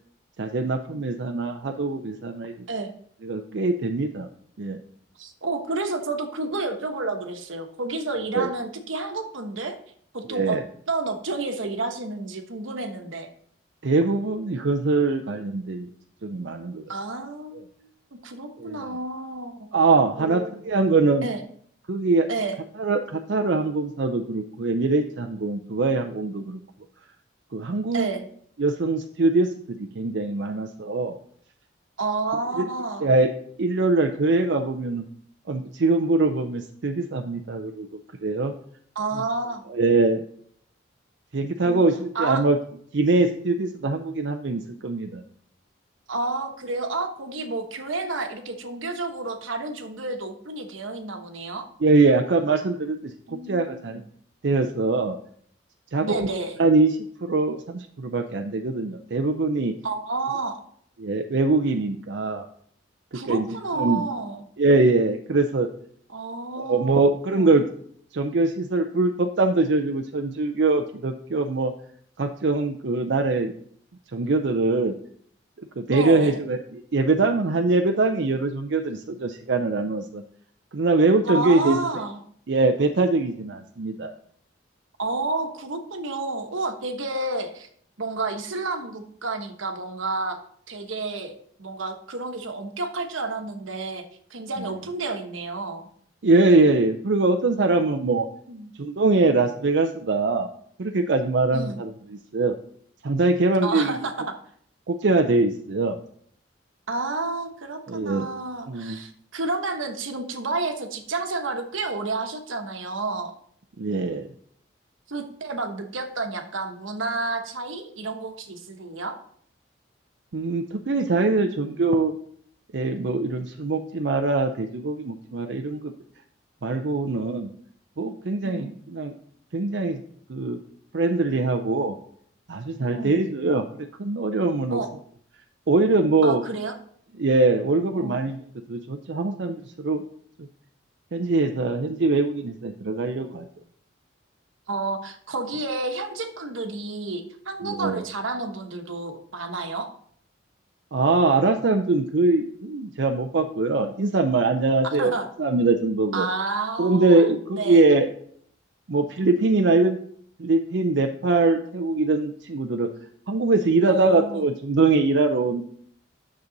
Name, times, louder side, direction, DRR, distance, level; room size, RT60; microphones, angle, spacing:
voice 1, 0.4-2.5 3.2-4.3 4.6-4.8 8.3-8.5 10.3-10.6 13.8-15.9 16.2-16.8 18.6-18.9 19.7-21.3 21.9-22.3 22.8-26.6 27.5-28.1 28.6-31.2 32.6-32.7 33.0-33.3 33.6-35.0 35.5-38.5 39.7-40.2 41.3-42.6 42.9-45.2 51.8-53.1 53.5-54.0 54.4-55.2 55.9-56.3 56.6-59.7 61.0-62.5 63.3-64.0 64.6-65.7 66.6-67.6 68.1-71.7 72.2-73.5 74.1-75.0 75.6-80.2 80.7-81.8 82.5-84.1 96.2-98.3 98.8-100.5 100.8-101.9 102.3-102.5 103.0-104.0 104.9-106.0 107.9-108.3 108.7-109.0 113.8-114.3 120.3-122.1 122.7-125.9 126.6-127.5 128.0-129.1 129.5-130.0 130.3-130.6 130.9-132.0 132.5-134.8 135.7-136.4 137.2-138.4 138.7-140.0 140.4-140.5 141.1-143.5 147.6-148.0 150.9-155.1 155.4-156.3 156.8-158.1 158.9-160.0 160.4-162.9 163.3-165.6, right 3 dB, 60° right, 5 dB, 0.5 m, -22 dB
voice 2, 5.2-9.8 10.1-10.6 10.9-13.3 16.9-17.6 18.2-19.7 20.2-20.6 21.2-21.4 22.3-22.6 27.9-28.2 32.0-33.1 38.9-39.6 41.6-41.9 42.1-42.4 46.1-51.7 53.3-54.0 56.0-56.6 59.8-60.6 63.1-64.5 66.1-67.1 67.4-67.5 75.9-76.4 81.3-82.2 85.0-87.7 88.0-90.4 90.7-94.0 94.3-95.9 97.7-97.9 98.5-98.7 101.5-101.8 103.6-104.3 106.9-113.3 115.1-119.2 128.4-128.7 132.8-133.2 134.7-134.9 136.2-136.7 138.0-138.2 144.7-149.9 155.0-155.3 156.1-157.3 157.5-157.8 163.9-164.5, right 3 dB, 85° right, 6 dB, 1.1 m, -30 dB
9.7 x 6.8 x 3.9 m, 0.62 s
head